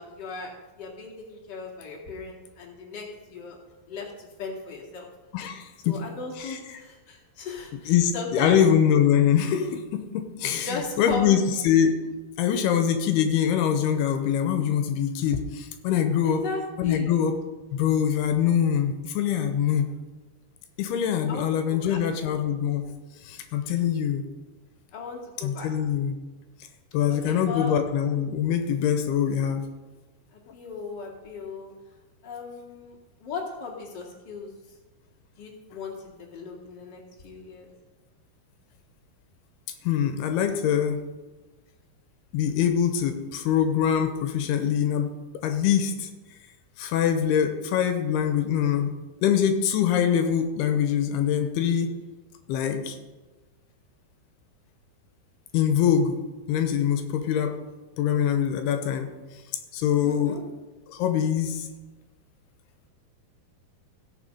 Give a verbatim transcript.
you're you're being taken care of by your parents, and the next you're left to fend for yourself. So adulthood This, I don't sometimes even know, man. it just When people used to comes. say, I wish I was a kid again. When I was younger, I would be like, why would you want to be a kid? When I grow up, when I grow Exactly. up, bro, if I had known, if only I had known, if only I had, I I would have want to go enjoyed back. that childhood more. I'm telling you, I want to go I'm back. telling you. But as we Okay, cannot go back now, well, we'll make the best of what we have. Abio, Abio. Um, what hobbies or skills do you want to develop in the next few years? Hmm, I'd like to be able to program proficiently in a, at least five le- five language no no no let me say two high level languages and then three like in vogue, let me say the most popular programming languages at that time. So Mm-hmm. hobbies,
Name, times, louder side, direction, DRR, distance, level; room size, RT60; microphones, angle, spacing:
voice 1, 0.0-3.6 3.9-5.1 5.8-8.6 10.5-11.4 16.2-17.1 21.3-22.0 24.9-25.7 27.1-27.8 30.3-31.7 32.2-34.6 35.4-37.7 60.0-60.4, left 4 dB, 30° left, -2 dB, 2.4 m, -37 dB
voice 2, 5.3-5.9 6.4-6.6 7.9-11.9 12.4-16.4 16.8-17.4 17.7-19.9 20.8-22.9 23.2-24.2 25.4-26.1 26.9-29.7 39.8-41.0 42.3-45.1 45.4-46.1 46.8-49.0 49.2-51.9 52.5-53.0 55.5-56.2 56.5-57.6 58.0-59.1 59.7-60.4 60.9-61.7, left 9 dB, 85° left, 6 dB, 2.8 m, -24 dB
16.5 x 7.0 x 5.4 m, 1.2 s
omnidirectional pair, 4.6 m